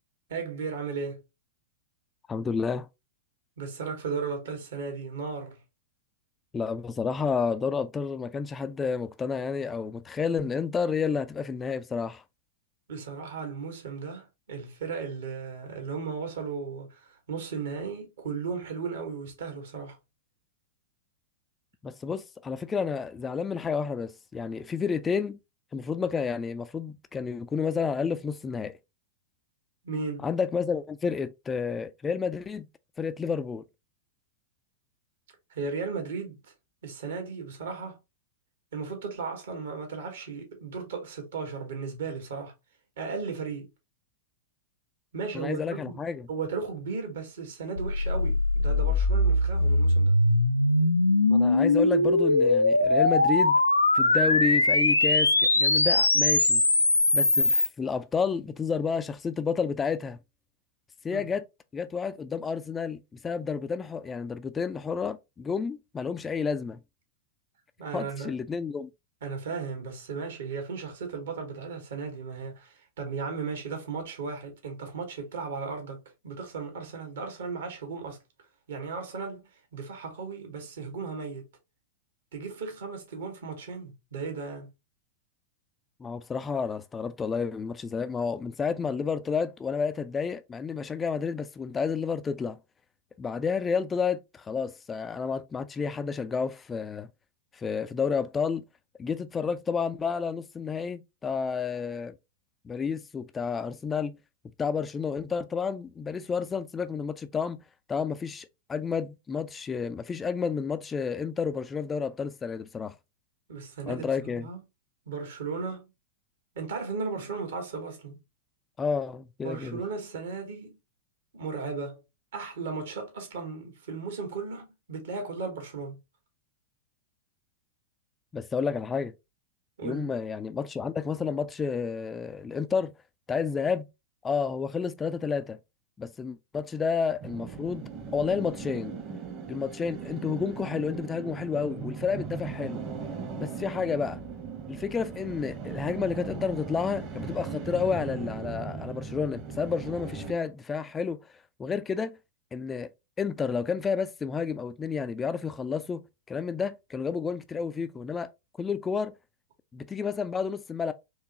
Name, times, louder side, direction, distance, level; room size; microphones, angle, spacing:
voice 1, 0.3-1.2 3.6-5.6 12.9-20.0 29.8-30.3 35.5-36.4 36.8-38.0 38.7-42.5 43.0-43.7 45.1-46.0 46.3-50.1 61.1-61.3 67.8-68.3 69.2-78.2 78.7-79.4 79.7-81.5 82.3-84.7 113.5-114.6 115.1-115.9 116.6-118.2 119.4-120.8 121.3-122.0 122.3-126.0 129.8-130.1, right 5 dB, 65° right, 1.8 m, -35 dB
voice 2, 2.3-2.9 6.5-12.2 21.8-25.4 25.7-28.8 30.2-32.7 33.0-33.6 45.3-46.3 51.3-53.6 53.9-56.6 57.1-60.2 61.0-61.4 61.7-66.8 67.9-68.9 86.0-92.6 93.2-97.1 97.5-98.6 99.0-102.1 102.6-104.2 104.6-107.6 107.9-112.9 113.9-114.5 118.8-119.8 128.3-129.1 129.8-132.9 133.3-133.9 134.2-135.6 136.0-137.8 138.1-138.9 139.5-142.8 143.4-144.2 144.7-151.2 151.6-152.2 152.5-152.9 153.2-158.3 158.6-159.1 159.7-160.9, left 5 dB, 20° left, 0.4 m, -30 dB
sound 1, 47.8-57.7, left 2 dB, 90° left, 0.4 m, -22 dB
sound 2, 137.2-150.3, right 5 dB, 35° right, 1.1 m, -38 dB
4.5 x 3.1 x 2.8 m
figure-of-eight pair, 95°, 0 cm